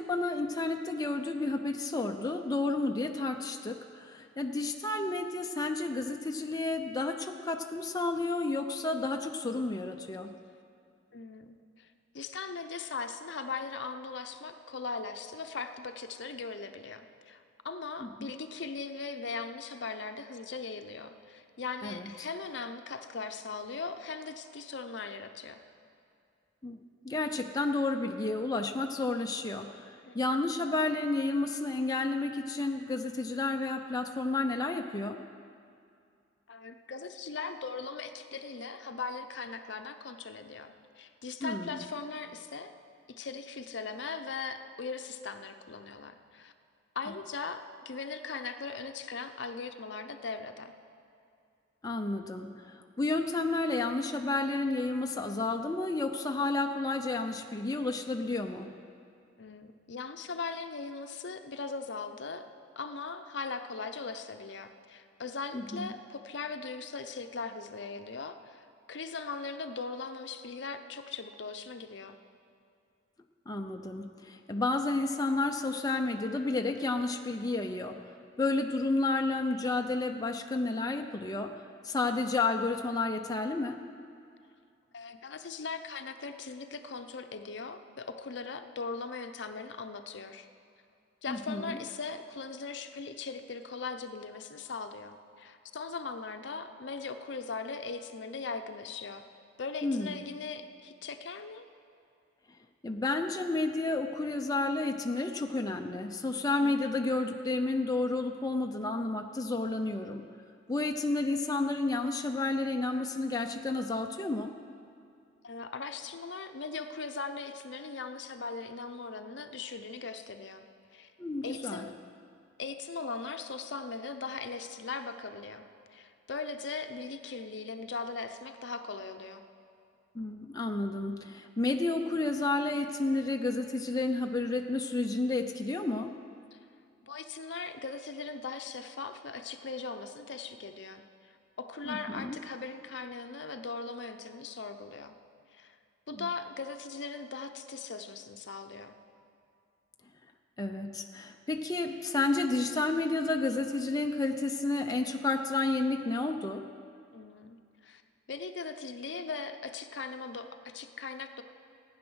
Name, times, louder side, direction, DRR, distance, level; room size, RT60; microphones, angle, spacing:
voice 1, 0.0-10.3 18.0-18.3 21.8-22.1 26.6-26.8 27.0-35.2 41.4-41.8 51.8-58.7 65.5-65.9 73.5-78.0 78.4-81.5 81.8-83.8 91.3-91.8 99.8-100.1 102.8-110.2 110.7-114.5 121.2-121.8 130.1-136.1 141.8-142.4 150.6-156.6, left 2 dB, 20° left, 4 dB, 0.5 m, -31 dB
voice 2, 11.1-11.9 12.1-25.6 30.1-30.4 36.5-42.7 43.2-46.5 47.0-50.7 59.4-62.5 62.8-72.2 84.9-90.5 91.2-99.2 99.6-101.7 106.4-106.8 115.4-121.1 121.4-122.0 122.6-129.4 136.5-136.6 137.0-141.0 141.6-145.2 145.5-145.8 146.1-149.0 157.1-157.6 157.8-158.0 158.3-161.4, left 4 dB, 65° left, 8 dB, 0.7 m, -39 dB
14.5 x 9.6 x 6.3 m, 2.4 s
head